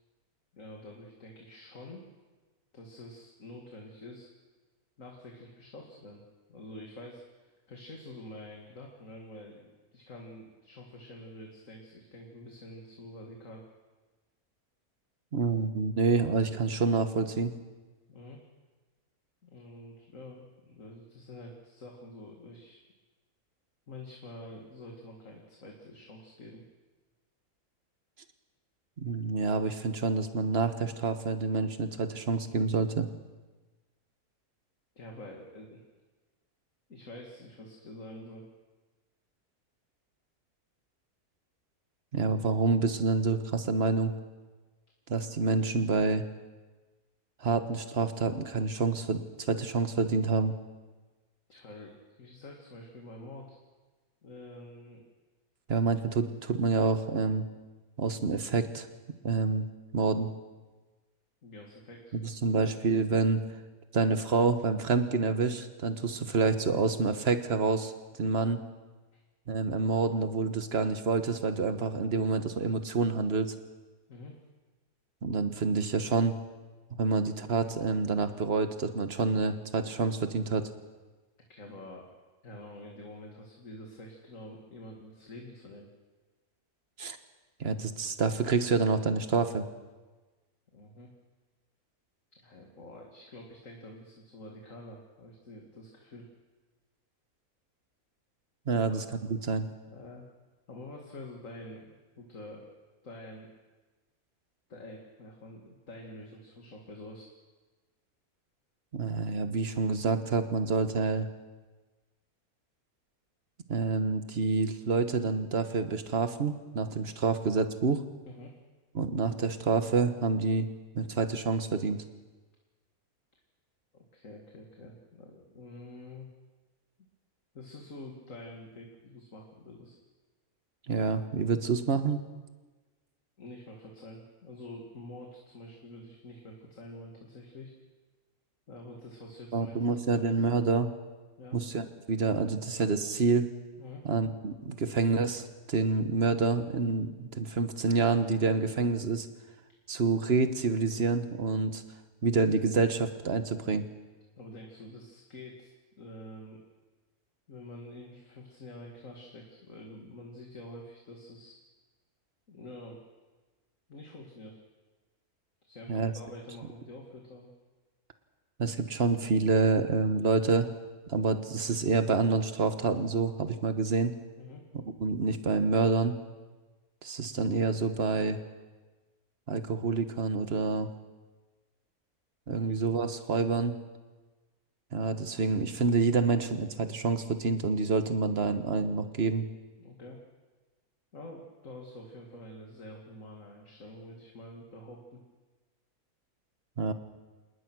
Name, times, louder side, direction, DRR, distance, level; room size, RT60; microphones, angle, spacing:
voice 1, 0.5-2.0 2.7-4.3 5.0-6.2 6.5-13.6 18.1-18.4 19.4-22.8 23.9-26.6 35.0-35.8 36.9-38.4 51.5-53.6 54.2-55.0 61.4-62.7 69.1-69.2 74.1-74.3 81.5-82.1 82.4-85.9 90.7-91.1 92.3-96.3 98.8-98.9 99.9-100.2 100.7-102.7 103.0-103.5 104.7-107.3 118.3-118.6 123.9-126.3 127.5-130.0 133.4-137.7 138.7-140.5 141.4-141.6 143.8-144.1 154.4-156.6 157.5-161.6 162.5-163.0 163.9-164.6 165.6-167.5 174.4-174.6 182.5-182.7 189.8-190.2 191.1-195.2, left 1 dB, 55° left, 0 dB, 2.6 m, -47 dB
voice 2, 15.3-17.5 29.0-33.1 42.1-44.1 45.1-46.2 47.4-49.2 49.5-50.5 55.7-57.5 58.0-58.9 59.2-59.7 59.9-60.3 62.2-63.4 63.9-67.9 68.2-68.6 69.5-73.5 75.2-76.3 77.0-80.7 87.0-87.2 87.6-89.6 98.7-99.7 108.9-111.3 113.7-118.0 118.9-120.7 120.9-122.0 130.9-132.2 139.5-140.9 141.5-143.5 144.0-149.3 149.9-151.8 152.2-153.8 165.9-166.1 168.6-170.7 171.1-174.1 175.0-176.2 177.0-178.4 179.5-180.9 182.5-183.7 184.9-189.5 196.8-196.9, right 4 dB, 45° right, 9 dB, 1.5 m, -27 dB
27.5 x 20.0 x 6.3 m, 1.3 s
omnidirectional pair, 1.6 m